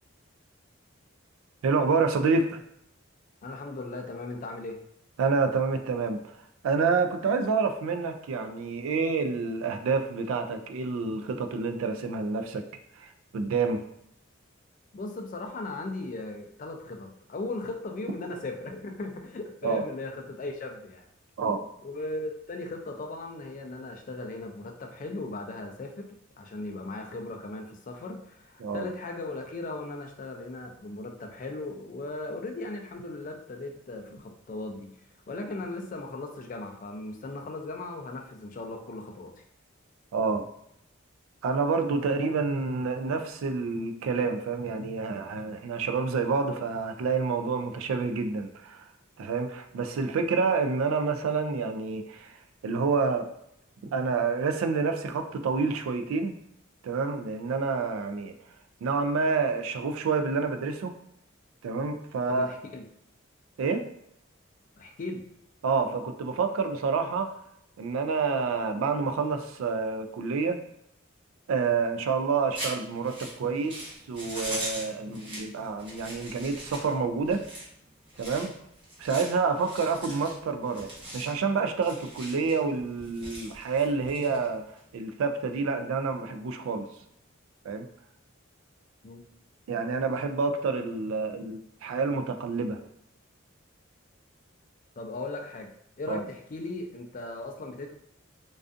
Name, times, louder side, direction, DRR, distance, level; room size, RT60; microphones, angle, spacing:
voice 1, 1.6-2.6 5.2-6.2 6.6-12.6 13.0-13.8 19.6-19.8 21.4-21.6 28.6-28.9 40.1-40.4 41.4-48.9 49.2-52.3 52.6-53.3 53.9-56.4 56.8-58.3 58.8-60.9 61.6-62.5 63.6-63.8 65.6-67.3 67.8-70.6 71.5-77.4 78.2-78.5 79.0-80.9 81.1-84.6 84.9-86.9 87.6-87.9 89.7-92.8 96.1-96.2, right 4 dB, 80° right, 7 dB, 0.3 m, -28 dB
voice 2, 3.4-4.8 14.9-21.1 21.8-26.1 26.4-34.9 35.3-39.4 62.3-62.8 64.8-65.2 89.0-89.2 95.0-95.7 96.0-97.9, left 2 dB, 40° left, 3 dB, 0.3 m, -37 dB
shaking can filled with oatmeal grains or other granules, 72.5-84.9, right 1 dB, 25° right, 0.8 m, -41 dB
2.4 x 2.3 x 2.4 m, 0.74 s
head